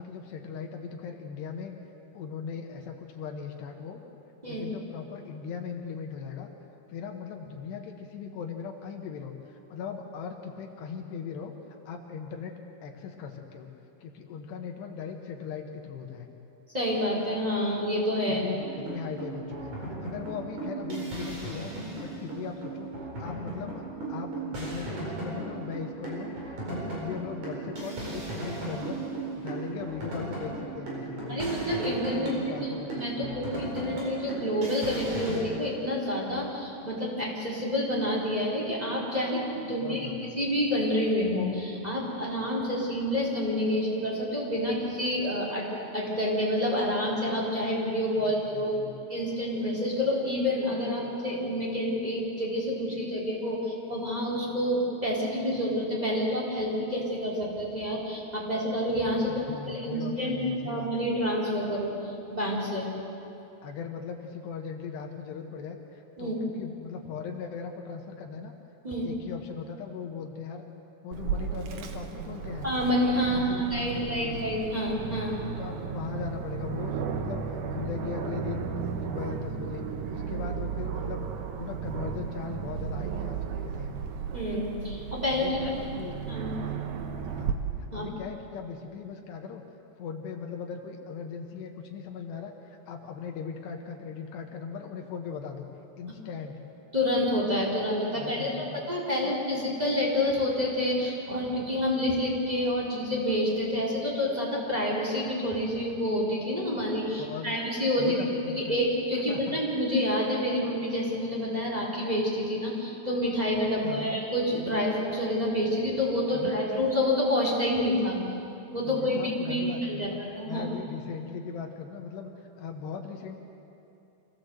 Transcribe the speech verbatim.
कि जब सैटेलाइट अभी तो खैर इंडिया में उन्होंने ऐसा कुछ हुआ नहीं स्टार्ट वो, लेकिन जब हम्म। प्रॉपर इंडिया में इम्प्लीमेंट हो जाएगा फिर आप मतलब दुनिया के किसी भी कोने में रहो, कहीं पे भी रहो, मतलब आप अर्थ पे कहीं पे भी रहो, आप इंटरनेट एक्सेस कर सकते हो, क्योंकि उनका नेटवर्क डायरेक्ट सैटेलाइट के थ्रू होता है। सही बात है, हाँ ये तो है। वो इतने हाई टेक हो चुके हैं। अगर वो अभी खैर अभी इम्प्लीमेंट नहीं हुआ है, बट फिर भी आप सोचो, आप मतलब आप दुनिया के किसी कोने में हो, मैं इस कोने में हूँ, और फिर भी हम लोग व्हाट्सएप कॉल एक क्लिक पे हम लोग डालेंगे और वीडियो कॉल पे देख सकते हैं एक दूसरे को। अरे मतलब इंटरनेट कितना ने तो, मैं तो कहूँ इंटरनेट ने जो ग्लोबल कनेक्टिविटी को इतना ज्यादा मतलब एक्सेसिबल बना दिया है कि आप चाहे दुनिया बहुत की ज्यादा। किसी भी कंट्री में हो, आप आराम से सीमलेस कम्युनिकेशन कर सकते हो बिना किसी अ, अट अटकन के। मतलब आराम से आप चाहे वीडियो कॉल करो, इंस्टेंट मैसेज करो, इवन अगर आप जैसे मैं कह रही हूँ एक जगह से दूसरी जगह हो और वहां उसको पैसे की भी जरूरत है, पहले तो आप हेल्प भी कैसे कर सकते थे यार, आप पैसे डालो यहाँ से तो हाँ वही बात है, इंस्टेंट जैसे मनी ट्रांसफर करो बैंक से। अगर मतलब किसी को अर्जेंटली रात में जरूरत पड़ जाए, तो हम्म। क्योंकि मतलब फॉरेन में अगर आपको ट्रांसफर करना है ना, तो हम्म। एक ही ऑप्शन होता था, वो बोलते हैं यार, वो जो मनी ट्रांसफर का शॉप नहीं बोलते हैं, हाँ मनी, हाँ हाँ, यूपीआई राइट राइट राइट, हाँ हाँ। तो आपको वहां जाना पड़ेगा, वो मतलब खुलेगी अगले दिन सुबह दस बजे। उसके बाद वो फिर मतलब पूरा कन्वर्जन चार्ज बहुत ज्यादा हाई चार्ज करते हैं। हम्म। और पहले अभी क्या है कि हाँ हाँ हाँ, हाँ। अभी क्या है कि क्या बेसिकली बस क्या करो, फोन पे मतलब अगर कोई इमरजेंसी है, कुछ नहीं समझ में आ रहा है, आप अपने डेबिट कार्ड का क्रेडिट कार्ड का नंबर उन्हें फोन पे बता दो, इंस्टेंट। तुरंत होता है, तुरंत होता है। पहले तो हाँ पता है, पहले फिजिकल लेटर्स होते थे, और क्योंकि हम लिख लिख के और चीजें भेजते थे ऐसे, तो, तो ज्यादा प्राइवेसी भी थोड़ी सी वो होती थी ना, हमारी बहुत प्राइवेसी होती बहुत थी, क्योंकि एक क्योंकि पता है, मुझे याद है मेरी मम्मी जैसे मैंने बताया राखी भेजती थी ना, तो मिठाई का डब्बा हाँ या कुछ ड्राई फ्रूट्स वगैरह भेजती थी, तो वो तो ड्राई फ्रूट्स वो तो पहुंचता ही नहीं था, वो तो ये कोई तो आप दिन में पुरानी ही बात निकल कर रहे हो, जाता था। मैं हाँ। अभी रिसेंटली की बात करूँ ना, मतलब अ, बहुत रिसेंट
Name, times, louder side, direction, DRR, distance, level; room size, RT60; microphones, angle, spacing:
voice 1, 0.0-1.7 2.1-4.0 4.5-6.5 6.9-11.5 11.9-13.7 14.0-16.3 18.3-19.7 20.0-21.7 22.0-22.9 23.2-29.0 29.3-31.4 32.2-33.4 39.7-40.3 48.2-49.0 59.3-61.1 63.6-68.5 69.0-70.7 71.0-72.7 73.3-74.5 75.6-78.7 79.0-79.8 80.1-81.3 81.5-83.9 85.3-86.1 87.2-87.6 87.9-89.6 90.0-95.7 96.0-96.6 98.1-98.8 99.2-99.4 107.3-107.5 108.0-108.8 109.3-109.6 113.8-114.1 116.3-117.1 118.8-120.2 120.5-123.4, left 6 dB, 80° left, 2 dB, 3.4 m, -39 dB
voice 2, 16.7-18.4 31.3-32.3 32.7-45.6 45.9-48.7 49.1-60.4 60.6-62.9 66.2-66.4 68.8-69.1 72.6-75.4 84.3-85.7 86.3-86.5 87.9-88.1 96.9-118.2 118.7-120.1 120.3-120.7, left 1 dB, 10° right, -4 dB, 3.8 m, -28 dB
sound 1, 18.6-35.4, right 2 dB, 45° right, 5.8 m, -36 dB
Aircraft, 71.1-87.5, right 6 dB, 65° right, 2.0 m, -34 dB
25.0 x 16.5 x 7.8 m, 2.8 s
omnidirectional pair, 4.8 m